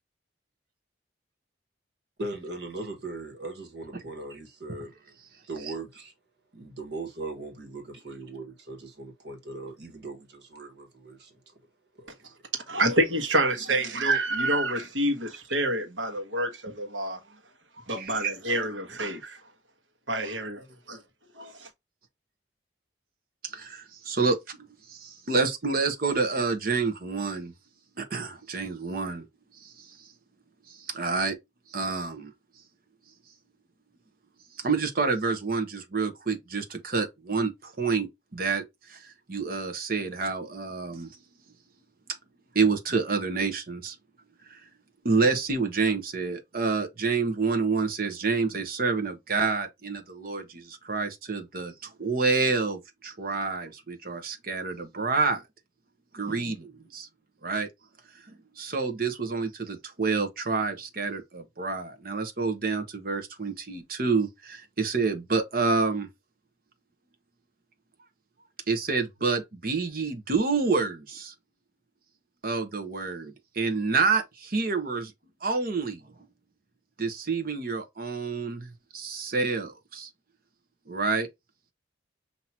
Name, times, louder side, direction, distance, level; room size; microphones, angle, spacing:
voice 1, 2.2-4.9 5.3-6.1 6.5-11.6 11.9-12.4, right 2 dB, 65° right, 1.6 m, -39 dB
voice 2, 12.7-17.2 17.8-19.4 20.1-21.0 21.3-21.7, right 1 dB, 85° right, 1.3 m, -27 dB
voice 3, 18.0-18.3 23.4-27.5 28.0-29.3 29.6-29.9 30.7-31.4 31.7-32.3 34.6-41.2 42.5-44.0 44.5-44.6 45.0-55.4 56.1-57.1 57.4-57.7 58.6-66.1 68.7-71.3 72.4-75.1 75.4-76.0 77.0-80.1 80.9-81.3, right 4 dB, 50° right, 1.0 m, -28 dB
5.8 x 2.8 x 2.7 m
head